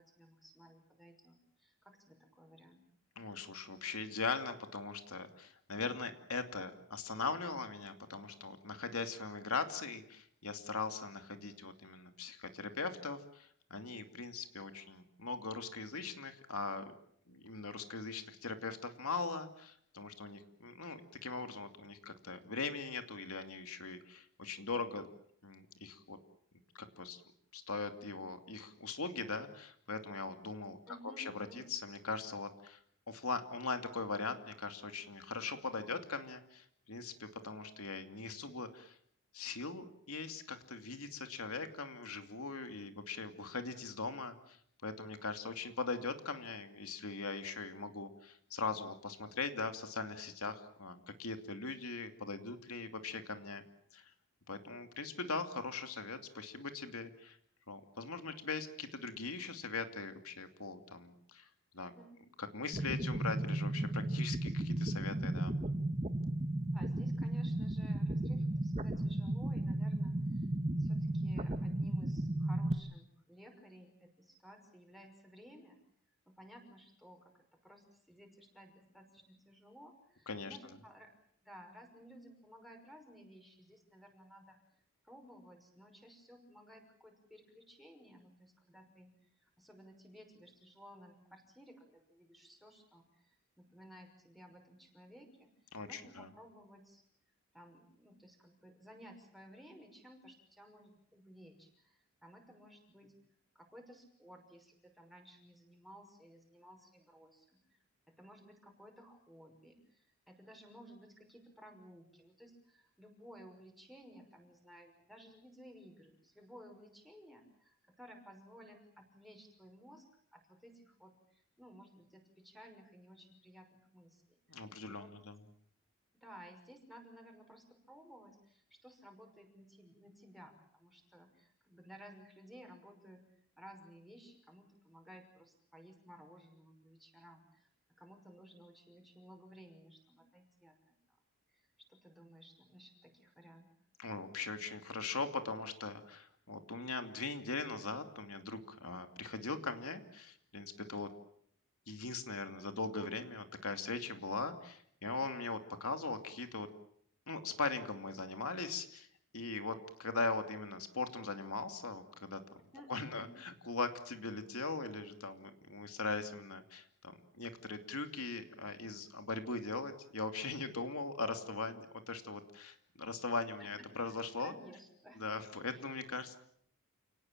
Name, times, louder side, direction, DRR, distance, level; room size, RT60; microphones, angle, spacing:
voice 1, 0.0-2.8 30.9-31.7 61.9-62.2 66.7-70.5 70.8-75.8 76.3-81.1 81.4-84.6 85.0-89.1 89.4-95.5 95.9-97.0 97.5-103.2 103.5-107.8 108.1-120.1 120.3-125.1 126.1-133.2 133.6-137.7 138.0-141.2 141.5-143.7 162.7-163.3 173.6-175.2 175.7-175.9, equal, ahead, 2 dB, 5.7 m, -57 dB
voice 2, 3.2-16.9 17.3-25.1 25.4-26.2 27.0-27.2 27.5-30.8 31.2-32.8 33.1-39.0 39.3-44.6 44.8-53.6 53.9-54.0 54.5-57.4 57.7-61.5 61.7-61.9 62.4-65.5 80.3-80.6 95.7-96.3 124.5-125.4 144.0-151.1 151.9-156.7 157.3-159.1 159.3-162.4 162.9-174.5 175.2-176.4, left 4 dB, 85° left, 7 dB, 2.7 m, -40 dB
sound 1, 62.7-72.7, right 1 dB, 30° right, 1.4 m, -34 dB
29.0 x 18.5 x 8.9 m, 0.66 s
head